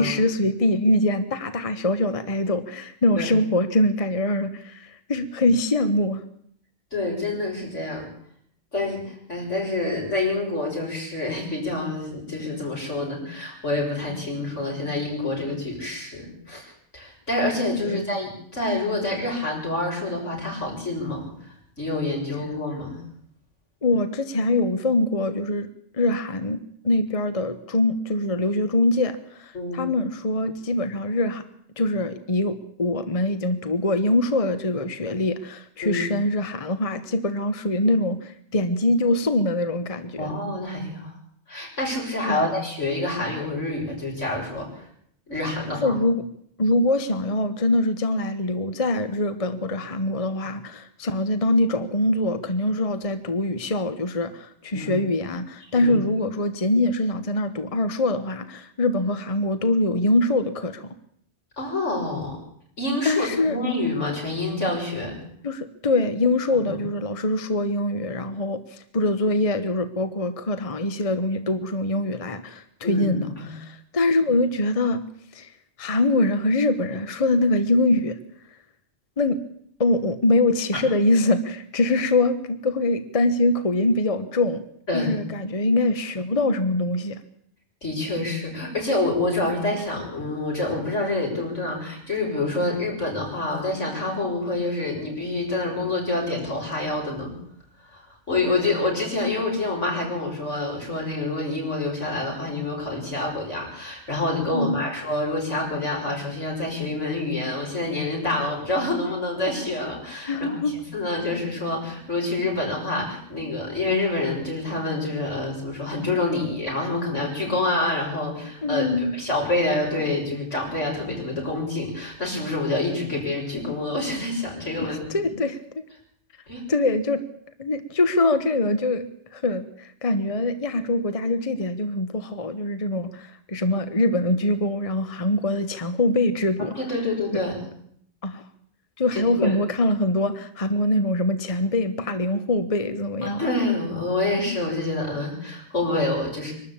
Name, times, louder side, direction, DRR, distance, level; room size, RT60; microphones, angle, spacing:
voice 1, 0.0-6.2 17.8-18.0 23.8-25.7 25.9-31.4 31.8-40.3 42.3-42.4 45.8-46.3 46.6-60.9 63.0-63.6 65.4-75.0 75.3-75.5 75.8-78.2 79.2-79.4 79.8-84.6 84.9-87.2 104.5-104.8 110.2-110.7 118.6-119.1 124.8-125.8 126.7-127.2 127.6-136.7 138.2-138.4 139.0-143.5, left 2 dB, 30° left, 10 dB, 1.2 m, -23 dB
voice 2, 6.9-8.1 8.7-21.3 21.8-23.0 29.5-29.9 35.8-36.1 40.2-41.1 41.5-44.7 45.3-45.9 54.7-54.9 55.7-56.0 61.6-62.4 62.8-65.2 66.7-66.8 72.8-73.5 84.9-85.2 87.8-97.3 97.9-98.0 98.3-125.3 126.5-126.6 136.8-137.6 139.1-139.5 143.2-146.5, left 2 dB, 85° left, -1 dB, 7.4 m, -27 dB
24.0 x 13.0 x 8.7 m, 0.67 s
omnidirectional pair, 1.2 m